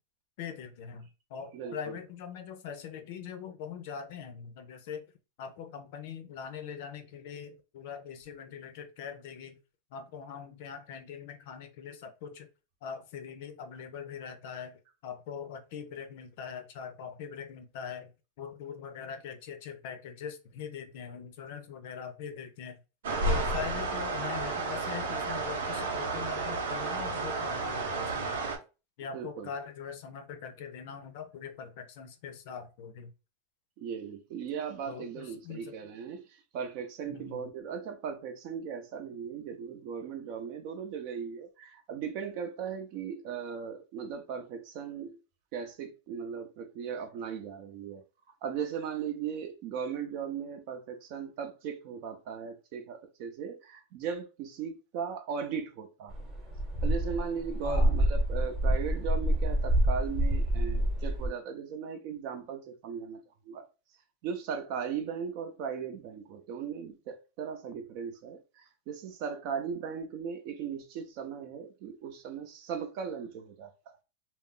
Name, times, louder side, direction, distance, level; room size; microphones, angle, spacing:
voice 1, 0.4-5.1 5.4-9.6 9.9-12.5 12.8-22.8 23.3-28.4 29.0-33.1 34.9-35.7 37.1-37.5 57.6-57.9, left 7 dB, 60° left, 0.5 m, -42 dB
voice 2, 1.5-2.0 29.1-29.5 33.8-45.2 45.5-48.0 48.4-56.1 56.8-63.7 64.2-74.0, right 7 dB, 50° right, 0.6 m, -38 dB
sound 1, 23.0-28.6, right 3 dB, 90° right, 0.8 m, -32 dB
sound 2, 56.1-61.3, right 1 dB, 15° right, 0.9 m, -27 dB
2.4 x 2.0 x 3.6 m
supercardioid pair, 145°, 0 cm